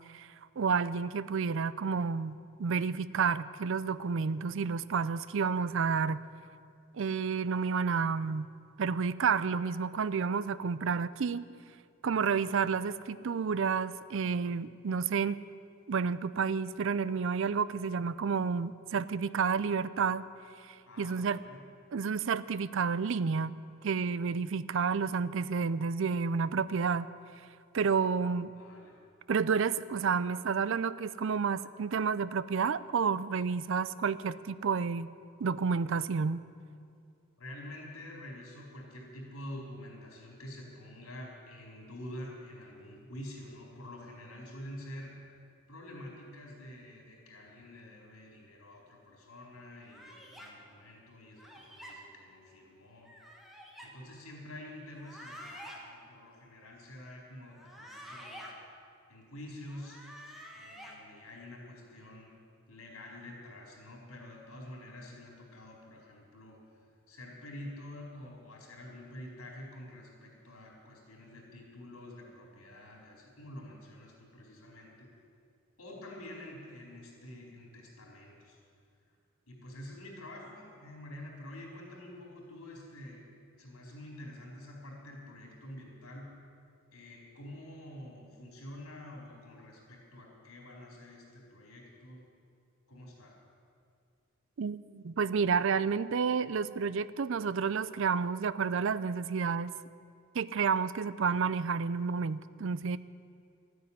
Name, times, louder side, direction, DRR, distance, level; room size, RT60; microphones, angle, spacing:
voice 1, 0.6-6.2 7.0-8.5 8.8-11.5 12.0-15.4 15.9-20.3 20.7-21.4 21.9-23.6 23.8-27.1 27.7-28.5 29.3-35.1 35.4-36.4 94.6-99.7 100.3-103.0, right 5 dB, 60° right, 17 dB, 0.4 m, -30 dB
voice 2, 12.2-12.5 20.9-21.6 28.5-29.0 37.4-45.2 45.7-53.1 53.8-58.5 59.1-60.0 60.5-62.3 62.7-75.1 75.8-78.6 79.5-83.2 83.6-86.3 86.9-92.2 92.9-93.4, left 1 dB, 85° left, -1 dB, 4.3 m, -47 dB
sound 1, 49.9-50.5 51.4-51.9 53.1-53.9 54.9-55.8 57.5-58.5 59.7-61.0, equal, ahead, 1.7 m, -48 dB
13.5 x 9.5 x 9.8 m, 2.3 s
head